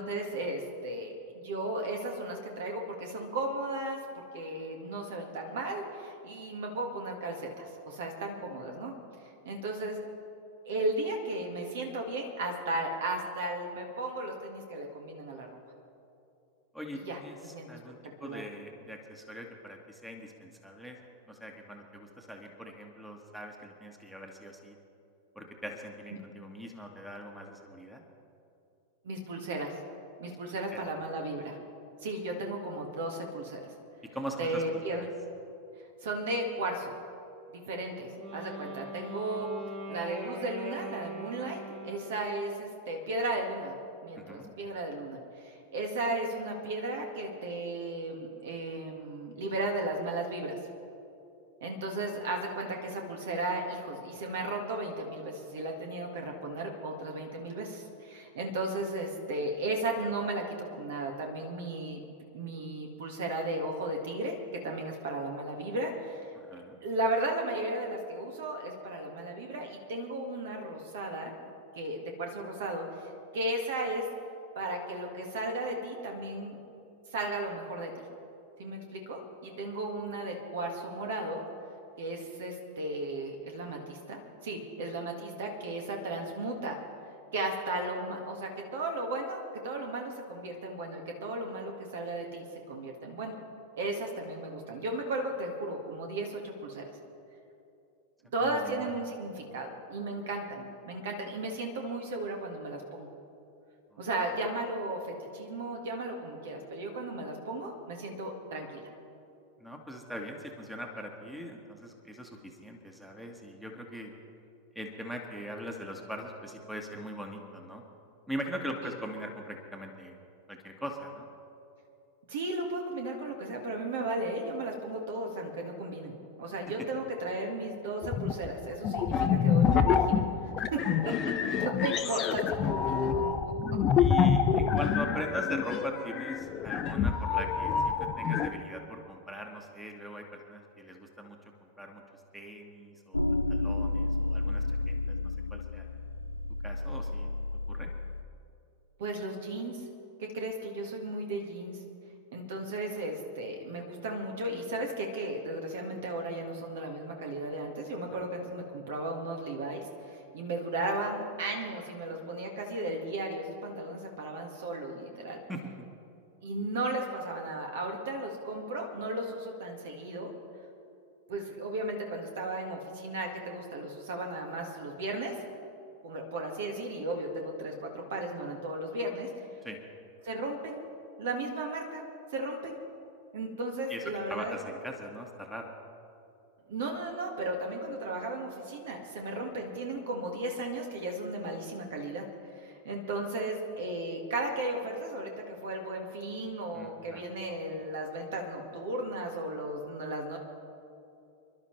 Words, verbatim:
Entonces, este, yo esas son las que traigo porque son cómodas, porque no se ven tan mal y me puedo poner calcetas, o sea, están cómodas, ¿no? Entonces, el día que me siento bien, hasta, hasta me pongo los tenis que le combinan a la ropa. Oye, Y ya, me ¿tienes siento algún tipo espectacular. de de accesorio que para ti sea indispensable? O sea, que cuando te gusta salir, por ejemplo, sabes que lo tienes que llevar sí o sí, porque te hace sentir bien contigo misma o te da algo más de seguridad. Mis pulseras, mis pulseras para la Pulseras. mala vibra. Sí, yo tengo como doce pulseras ¿Y cómo son esas de pulseras? piedras. Son de cuarzo, diferentes, haz de cuenta. Tengo la de luz de luna, la de Moonlight, esa es, este, piedra de luna, miento, es Ujú. piedra de luna. Esa es una piedra que te, em, libera de las malas vibras. Entonces, haz de cuenta que esa pulsera, hijos, y se me ha roto veinte mil veces, y la he tenido que reponer otras veinte mil veces. Entonces, este, esa no me la quito con nada. También mi mi pulsera de ojo de tigre, que también es para la mala vibra. Okey. La verdad, la mayoría de las que uso es para la mala vibra, y tengo una rosada, que de cuarzo rosado, que esa es para que lo que salga de ti también salga lo mejor de ti, ¿sí me explico? Y tengo una de cuarzo morado, que es, este, ¿es la amatista? Sí, es la amatista, que esa transmuta, que hasta lo ma o sea, que todo lo bueno, que todo lo malo se convierta en bueno, y que todo lo malo que salga de ti se convierta en bueno. Esas también me gustan. Yo me cuelgo, te juro, como diez, ocho pulseras. Suena muy Todas tienen bien. un significado y me encantan, me encantan, y me siento muy segura cuando me las pongo. O sea, Okey. llámalo fetichismo, llámalo como quieras, pero yo cuando me las pongo me siento tranquila. No, pues está bien, si funciona para ti, entonces eso es suficiente, ¿sabes? Y yo creo que el tema que hablas de los cuarzos, pues sí puede ser muy bonito, ¿no? Me imagino que lo puedes combinar con prácticamente cualquier cosa, ¿no? Sí, lo puedo combinar con lo que sea, pero a mí me vale, ¿eh? Yo me las pongo todos, aunque no combinen. O sea, yo tengo que traer mis doce pulseras, eso significa que voy protegida. No me importa si combinan o no. Y en cuanto a prendas de ropa, ¿tienes alguna por la que siempre tengas debilidad por comprar? No sé, luego hay personas que les gusta mucho comprar muchos tenis o pantalones o algunas chaquetas, no sé cuál sea tu caso o si te ocurre. Pues los jeans, ¿qué crees? Que yo soy muy de jeans. Entonces, este, me gustan mucho y ¿sabes qué? Que desgraciadamente ahora ya no son de la misma calidad de antes. Yo me acuerdo que antes me compraba unos Levi's y me duraban años y me los ponía casi de diario. Esos pantalones se paraban solos, literal. Y no les pasaba nada. Ahorita los compro, no los uso tan seguido. Pues obviamente cuando estaba en oficina, ¿qué te gusta? Los usaba nada más los viernes, por por así decir, y obvio tengo tres, cuatro pares, no eran todos los viernes. Sí. Se rompen, la misma marca, se rompen. Y Entonces, eso que la verdad trabajas es en casa, ¿no? Está raro. no, no, no, pero también cuando trabajaba en oficina, se me rompen, tienen como diez años que ya son de malísima calidad. Entonces, eh, cada que hay ofertas, ahorita que fue el Buen Fin o que Ujú. vienen las ventas nocturnas o los no las no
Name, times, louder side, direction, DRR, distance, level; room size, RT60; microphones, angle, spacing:
voice 1, 0.0-8.9 9.4-10.0 10.7-15.5 17.1-17.2 17.5-17.7 18.2-18.4 29.0-29.7 30.2-31.6 32.0-33.6 34.4-35.0 36.0-36.9 37.5-39.5 39.9-43.7 44.0-50.6 51.6-62.0 62.3-71.3 71.7-74.0 74.6-76.6 77.1-78.0 78.6-81.4 82.0-86.8 87.3-93.4 93.8-96.9 98.3-103.1 104.0-108.9 118.8-119.0 122.3-126.1 126.4-131.1 131.6-133.3 133.7-133.8 149.0-149.8 150.2-151.8 152.3-165.4 166.4-170.3 171.3-175.3 176.0-179.5 180.2-180.8 181.2-182.0 182.3-182.8 183.3-184.6 186.7-192.2 192.5-200.4, right 2 dB, 60° right, 2 dB, 1.9 m, -35 dB
voice 2, 16.7-21.0 21.3-24.8 25.3-28.0 30.7-30.8 34.1-35.0 44.2-44.5 66.3-66.8 98.4-98.9 103.9-104.1 109.6-114.1 114.7-117.8 118.3-120.1 120.5-121.2 134.0-142.0 142.3-145.8 146.6-147.3 147.7-147.9 158.1-158.2 165.5-165.8 179.6-179.8 183.9-184.0 184.3-185.7 196.7-197.2, equal, 5° right, 2 dB, 1.7 m, -41 dB
Wind instrument woodwind instrument, 37.9-42.5, right 1 dB, 40° right, 3.0 m, -42 dB
sound 1, 128.0-128.5 128.8-138.5, left 7 dB, 30° left, 0.8 m, -27 dB
sound 2, 143.1-148.2, left 2 dB, 85° left, 0.5 m, -31 dB
27.0 x 12.0 x 3.3 m, 2.7 s
figure-of-eight pair, 90°, 0 cm